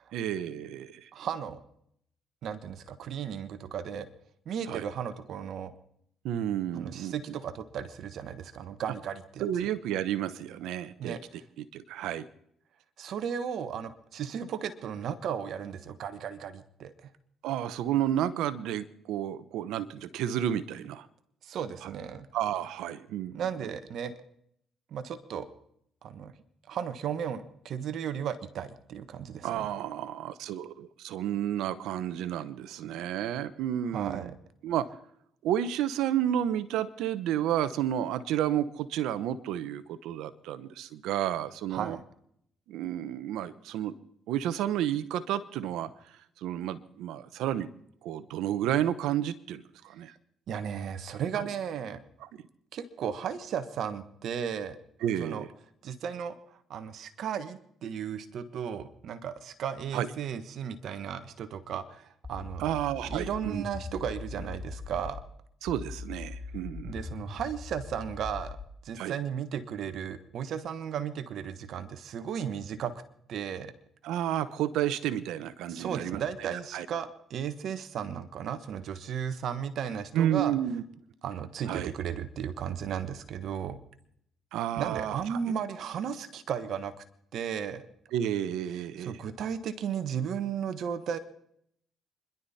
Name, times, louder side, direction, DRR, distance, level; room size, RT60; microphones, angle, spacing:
voice 1, 0.1-1.1 4.7-4.8 6.2-7.4 9.4-11.2 11.6-12.3 17.4-21.1 21.8-21.9 22.3-23.4 29.4-34.3 34.6-34.9 35.4-42.0 42.7-43.9 44.3-45.9 46.4-47.7 48.0-50.1 51.4-51.5 52.2-52.3 55.0-55.5 59.9-60.1 62.6-63.6 65.6-67.0 69.0-69.2 74.0-76.9 80.1-80.8 81.7-81.9 84.5-85.4 88.1-89.1, right 11 dB, 85° right, 14 dB, 1.0 m, -31 dB
voice 2, 1.1-1.6 2.4-4.1 4.4-5.7 6.7-9.7 11.0-11.2 13.0-17.1 21.4-22.3 23.3-24.1 24.9-25.5 26.0-26.3 26.7-29.7 33.9-34.4 41.7-42.0 50.5-52.0 52.7-54.8 55.2-55.4 55.8-62.8 63.1-65.2 66.8-68.6 68.8-72.9 73.3-73.7 75.7-80.5 81.2-83.8 84.8-87.0 87.3-87.9 89.0-91.2, right 8 dB, 65° right, 11 dB, 1.3 m, -35 dB
sound 1, 62.2-65.2 65.7-68.7, left 3 dB, 20° left, 3.8 m, -41 dB
28.0 x 11.5 x 4.3 m, 0.71 s
cardioid pair, 80°, 0 cm